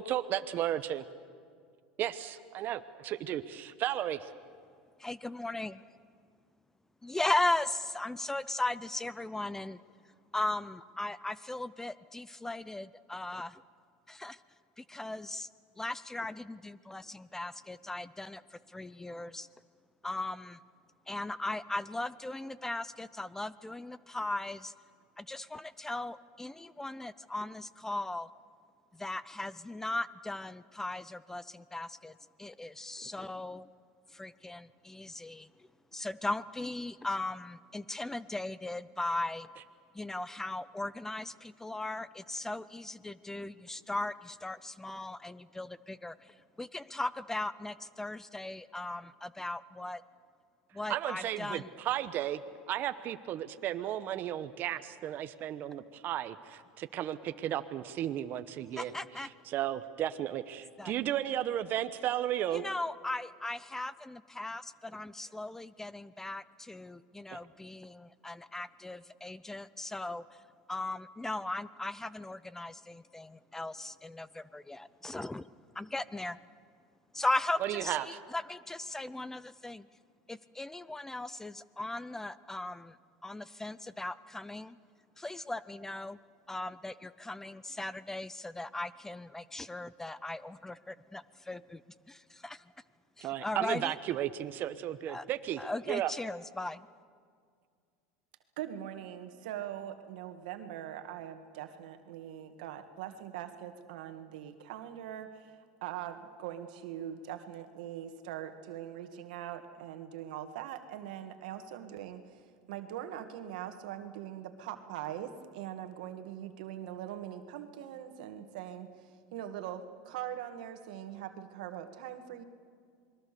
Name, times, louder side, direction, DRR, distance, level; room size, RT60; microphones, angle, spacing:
voice 1, 0.0-1.0 2.0-4.3 50.9-52.4 52.7-58.9 59.5-62.7 67.3-67.4 77.6-78.2 93.2-96.1, right 12 dB, 45° right, 10 dB, 1.0 m, -34 dB
voice 2, 5.0-5.8 7.0-9.8 10.3-13.6 14.1-14.4 14.8-15.5 15.8-19.5 20.0-20.6 21.1-24.7 25.2-28.3 28.9-32.1 32.4-33.7 34.1-35.5 35.9-39.5 39.9-50.0 50.7-51.7 58.8-59.3 60.8-60.9 62.5-70.2 70.7-75.5 75.7-76.4 77.1-79.9 80.3-83.0 83.2-84.8 85.2-86.2 86.5-91.8 92.1-92.6 93.2-93.9 95.1-95.2 95.6-96.9, left 2 dB, 10° left, 17 dB, 0.6 m, -37 dB
voice 3, 98.6-112.4 112.7-122.4, right 11 dB, 80° right, 7 dB, 1.9 m, -42 dB
27.5 x 21.5 x 6.8 m, 2.1 s
supercardioid pair, 105°, 4 cm